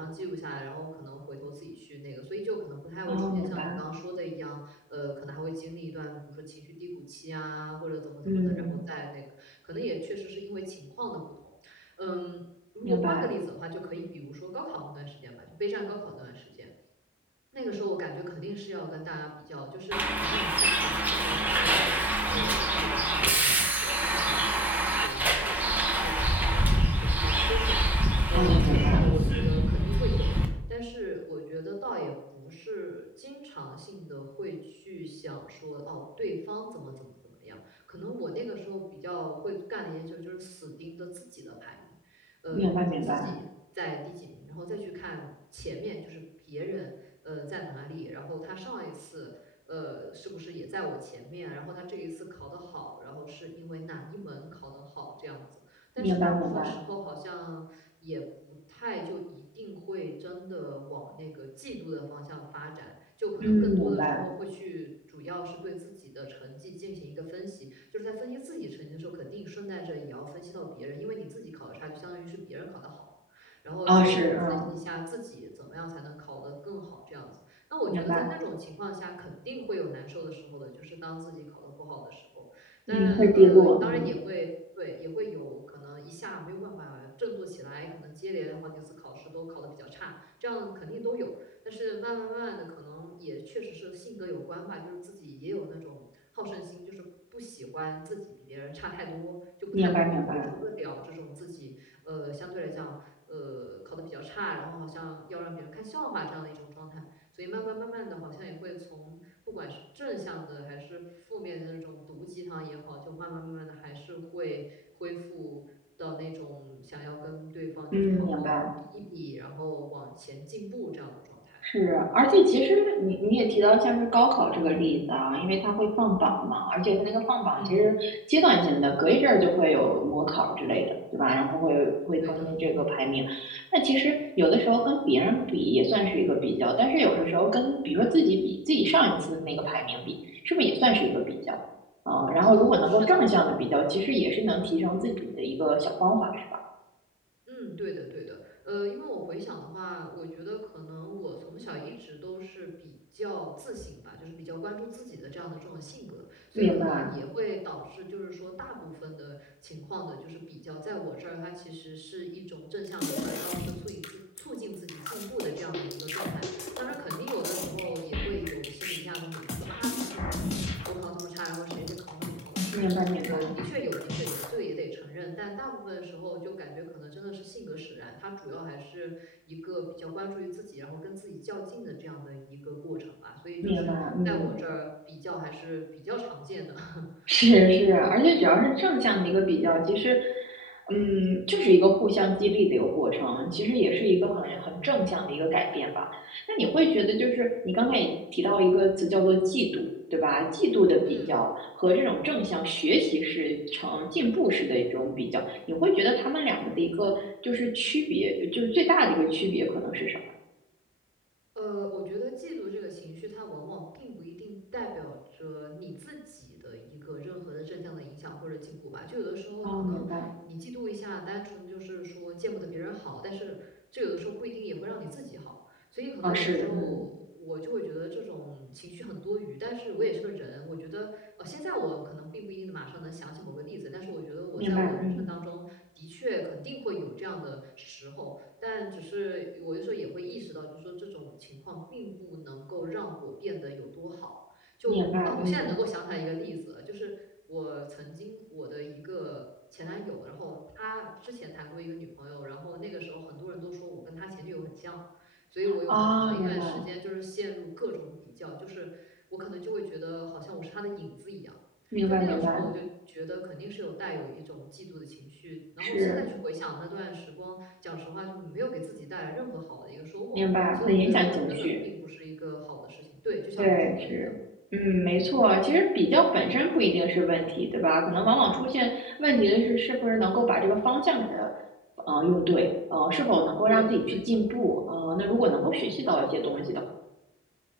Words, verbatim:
记录下来，然后可能回头自己去那个，所以就可能不太会出哦，现像你刚明白。刚说的一样，呃，可能还会经历一段，比如说情绪低谷期啊，或者怎么怎么的，然后嗯。再那个，可能也确实是因为情况的不同。嗯，如果换个明白。例子的话，就可以比如说高考那段时间吧，就备战高考那段时间。那个时候我感觉肯定是要跟大家比较，就是你看你自己的那个大概，呃，这个是什么感觉，然后你自己是那个什么就是缺陷，呃，哦，这明白。块我觉得肯定会有。但是我觉得倒也不是经常性地会去想说，哦，对方怎么怎么怎么样，可能我那个时候比较会干的一件事就是死盯着自己的排名。呃，明白明白。自己在第几名，然后再去看前面就是别人，呃，在哪里，然后他上一次，呃，是不是也在我前面，然后他这一次考得好，然后是因为哪一门考得好这样子。但是明白大部明白。分时候好像也不太就一定会真的往那个嫉妒的方向发展，就可能更嗯，多的时候明白。会去主要是对自己的成绩进行一个分析。就是在分析自己成绩的时候，肯定顺带着也要分析到别人，因为你自己考得差，就相当于是别人考得好嘛。然后啊，是，就分析一嗯。下自己怎么样才能考得更好这样子。那我觉明白。得在那种情况下肯定会有难受的时候的，就是当自己考得不好的时候。嗯，但，会低呃，落，当然也嗯。会对，也会有可能一下没有办法振作起来，可能接连好几次考试都考得比较差，这样肯定都有。但是慢慢慢慢地可能也确实是性格有关吧，就是自己也有那种好胜心，就是不喜欢自己比别人差太多，就不太明白能够接受明白。得了这种自己，呃，相对来讲，呃，考得比较差，然后好像要让别人看笑话这样的一种状态。所以慢慢慢慢地好像也会从不管是正向的还是负面的那种毒鸡汤也好，就慢慢慢慢地还是会恢复到那种想要跟对方就是嗯，好好明白。比一比，然后往前进步这样的状态。是，而且其实你你也提到像是高考这个例子啊，因为它会放榜嘛，而且它那个放榜其实嗯。阶段性的，隔一阵儿就会有模考之类的，对吧？然后会会对的。更新这个排名。那其实有的时候跟别人比也算是一个比较，但是有的时候跟比如说自己比，自己上一次那个排名比，是不是也算是一个比较？啊，然后如果能够是的。正向地比较，其实也是能提升自己的一个小方法，是吧？嗯，对的对的。呃，因为我回想的话，我觉得可能我从小一直都是比较自省吧，就是比较关注自己的这样的这种性格。所以可能明白。也会导致就是说大部分的情况的就是比较，在我这儿它其实是一种正向的，反倒是促引自促进自己进步的这样的一个状态。当然肯定有的时候也会有心里一下子很难受，啊，怎么怎么怎么我考这么差，然后谁谁考那么好什么的。明白明呃，的白。确有的确有，这个也得承认。但大部分时候就感觉可能真的是性格使然，它主要还是一个比较关注于自己，然后跟自己较劲的这样的一个过程吧。所以就是明白，在我这嗯。儿比较还是比较常见的。是是，而且只要是正向的一个比较，其实，嗯，就是一个互相激励的一个过程，其实也是一个很很正向的一个改变吧。那你会觉得就是你刚才也提到一个词叫做嫉妒，对吧？嫉妒的比嗯。较和这种正向学习式成进步式的一种比较，你会觉得它们两个的一个就是区别就是最大的一个区别可能是什么？呃，我觉得嫉妒这个情绪，它往往并不一定代表着你自己的一个任何的正向的影响或者进步吧。就有的时候可哦，能明白。你嫉妒一下，单纯就是说见不得别人好，但是这有的时候不一定也会让你自己好。所以可能啊，是，有的时候嗯。我就会觉得这种情绪很多余，但是我也是个人，我觉得呃，现在我可能并不一定马上能想起某个例子，但是我觉得我明白，在我的人生当嗯。中，的确肯定会有这样的时候。但只是我有时候也会意识到，就是说这种情况并不能够让我变得有多好。就明白，啊，我现在能够嗯。想起来一个例子，就是我曾经我的一个前男友，然后他之前谈过一个女朋友，然后那个时候很多人都说我跟他前女友很像。所以我有很长啊，一段时原来。间就是陷入各种比较，就是我可能就会觉得好像我是他的影子一样。就明白那个时候我就明白。觉得肯定是有带有一种嫉妒的情绪，然后现在去是。回想那段时光，讲实话就没有给自己带来任何好的一个收获。明白，所以我觉得会影响那个真的并情绪。不是一个好的事情，对，就像你说对，的一样。是。嗯，没错，其实比较本身不一定是问题，对吧？可能往往出现问题的是，是不是能够把这个方向给它，呃，用对，呃，是否能够让自己去对的对的。进步。呃，那如果能够学习到一些东西的话。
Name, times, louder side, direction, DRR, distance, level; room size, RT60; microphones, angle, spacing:
voice 1, 0.0-12.4 12.7-16.7 17.5-30.3 30.7-37.1 37.4-43.5 43.7-73.0 73.3-84.4 84.8-96.0 96.3-97.0 97.3-98.2 98.5-99.3 99.6-100.2 100.5-107.0 107.3-115.6 116.0-118.5 118.9-121.6 127.5-127.9 132.2-132.5 142.5-143.2 147.5-183.9 184.2-187.3 201.0-201.3 211.5-247.1 247.5-249.4 249.7-261.5 262.1-270.4 270.7-274.2 283.7-284.4 285.8-286.1, right 1 dB, 75° right, 2 dB, 5.1 m, -38 dB
voice 2, 3.1-3.8 8.2-8.8 12.8-13.2 28.3-29.0 42.5-43.3 56.0-56.7 63.4-64.2 73.9-74.7 77.9-78.2 82.9-84.1 99.7-100.5 117.9-118.7 121.6-130.9 131.1-140.2 140.4-141.6 142.1-146.4 156.5-157.1 172.7-173.5 183.6-184.5 187.3-210.2 219.6-220.3 226.2-227.0 234.6-235.2 244.9-245.6 255.9-256.8 261.9-262.7 265.8-266.2 270.3-271.8 273.6-274.4 274.7-281.5 282.1-286.8, right 1 dB, 40° right, 0 dB, 2.7 m, -24 dB
Bus, 19.9-30.4, right 1 dB, 10° right, 1.6 m, -25 dB
sound 1, 162.9-164.1 164.4-164.5 164.7-173.7 173.9-174.5, left 2 dB, 40° left, 2.5 m, -34 dB
11.0 x 9.7 x 6.6 m, 0.90 s
head